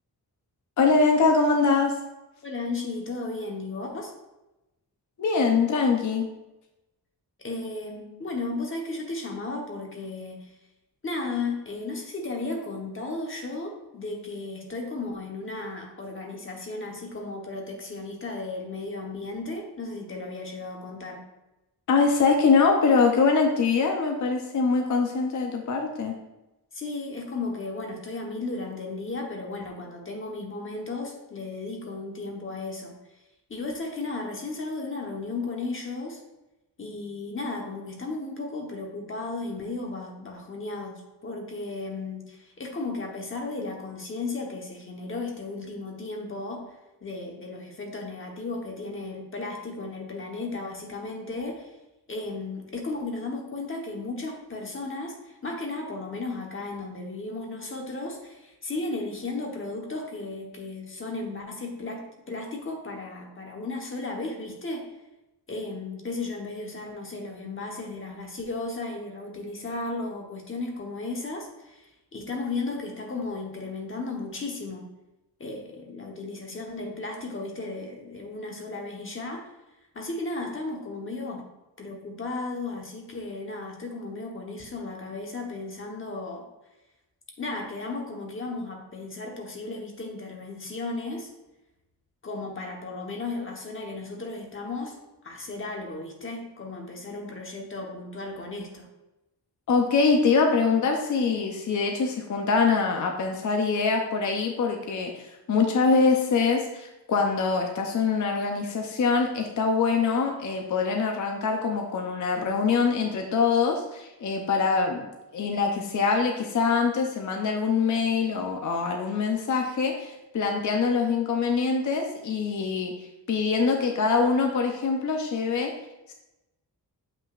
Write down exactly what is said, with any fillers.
Hola Bianca, ¿cómo andás? Hola Angie, ¿todo bien? ¿Y vos? Bien, tranqui. Eh, bueno, vos sabés que yo te llamaba porque, nada, eh, no sé si te había contado yo de que estoy como en una organización así como proteccionista del medio ambiente. No sé si te lo había llegado a contar. Ay, sabes que no, pero qué buena actividad, me parece muy consciente de tu parte. Sí, es como que, bueno, estoy a mil durante el día, pero bueno, cuando tengo mis momentos le dedico un tiempo a eso. Y vos sabés que nada, recién salgo de una reunión con ellos y nada, como que estamos un poco preocupados y medio ba- bajoneados, porque mm, es como que a pesar de la conciencia que se generó este último tiempo de, de los efectos negativos que tiene el plástico en el planeta, básicamente, em, es como que nos damos cuenta que muchas personas más que nada, por lo menos acá en donde vivimos nosotros, siguen eligiendo productos que, que son envases plá- plásticos para, para una sola vez, ¿viste? Em, qué sé yo, en vez de usar, no sé, los envases de las gaseosas y reutilizarlos o cuestiones como esas, y estamos viendo que está como incrementando muchísimo eh, la utilización del plástico, ¿viste? De, de una sola vez y ya. Así que nada, estamos como medio preocupados, así que nada, estoy como medio con eso en la cabeza pensando, nada, quedamos como que íbamos a pensar posibles, viste, intervenciones, como para por lo menos en la zona que nosotros estamos, hacer algo, viste, como empezar un proyecto puntual con esto. Ok, te iba a preguntar si, si de hecho se juntaban a, a pensar ideas por ahí, porque muchas veces cuando estás en una organización está bueno, eh, podrían arrancar como con una reunión entre todos eh, para en la que se hable quizá antes, se mande algún mail o, o algún mensaje planteando los inconvenientes y pidiendo que cada uno, por ejemplo, lleve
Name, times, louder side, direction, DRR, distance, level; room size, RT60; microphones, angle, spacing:
voice 1, 0.8-2.0 5.2-6.3 21.9-26.1 99.7-122.9 123.3-125.7 126.1-126.2, left 4 dB, 50° left, 2 dB, 0.7 m, -24 dB
voice 2, 2.4-4.1 7.4-10.5 11.0-21.2 26.7-32.9 33.5-36.2 36.8-46.7 47.0-51.7 52.1-64.8 65.5-74.9 75.4-79.4 79.9-81.4 81.8-86.4 87.4-91.3 92.2-95.0 95.2-98.9, left 3 dB, 30° left, 1 dB, 1.1 m, -35 dB
7.3 x 5.7 x 2.4 m, 0.96 s
wide cardioid pair, 165°, 39 cm